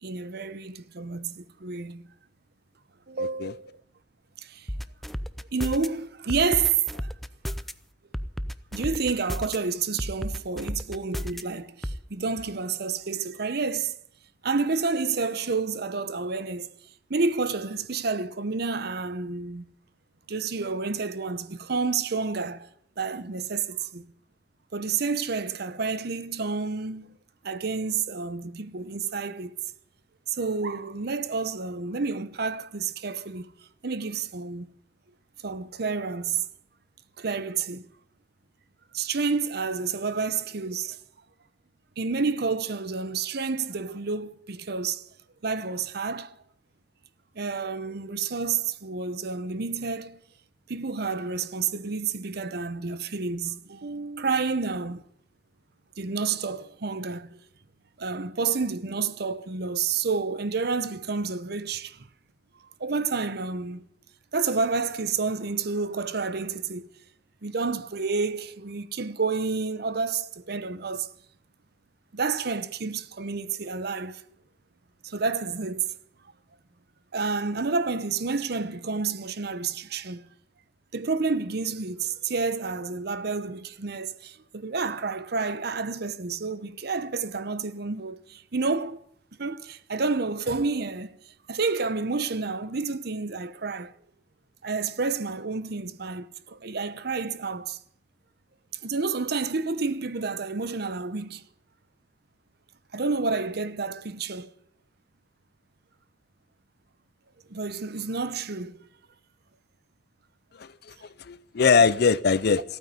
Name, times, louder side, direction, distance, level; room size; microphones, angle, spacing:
voice 1, 0.0-2.1 3.1-3.8 4.4-4.7 5.5-7.1 8.7-13.9 14.4-16.7 17.1-19.6 20.3-22.7 23.0-24.1 24.7-27.2 27.4-29.5 30.3-33.5 33.8-34.7 35.4-36.5 37.2-37.8 38.9-41.0 42.0-45.1 45.4-46.3 47.3-50.2 50.7-55.0 56.0-57.4 58.0-62.1 62.8-63.8 64.3-66.9 67.4-71.1 72.1-74.2 75.0-75.9 77.1-80.2 80.9-89.0 89.4-91.2 91.5-93.9 94.6-97.8 98.8-101.4 102.9-104.5 107.5-108.8, right 4 dB, 60° right, 0.8 m, -29 dB
voice 2, 3.2-3.5 110.5-112.6, left 5 dB, 60° left, 0.5 m, -22 dB
sound 1, 4.7-5.9 6.3-7.7 8.1-9.6 10.0-11.4 11.8-12.0, equal, ahead, 0.5 m, -32 dB
15.0 x 9.2 x 9.3 m
head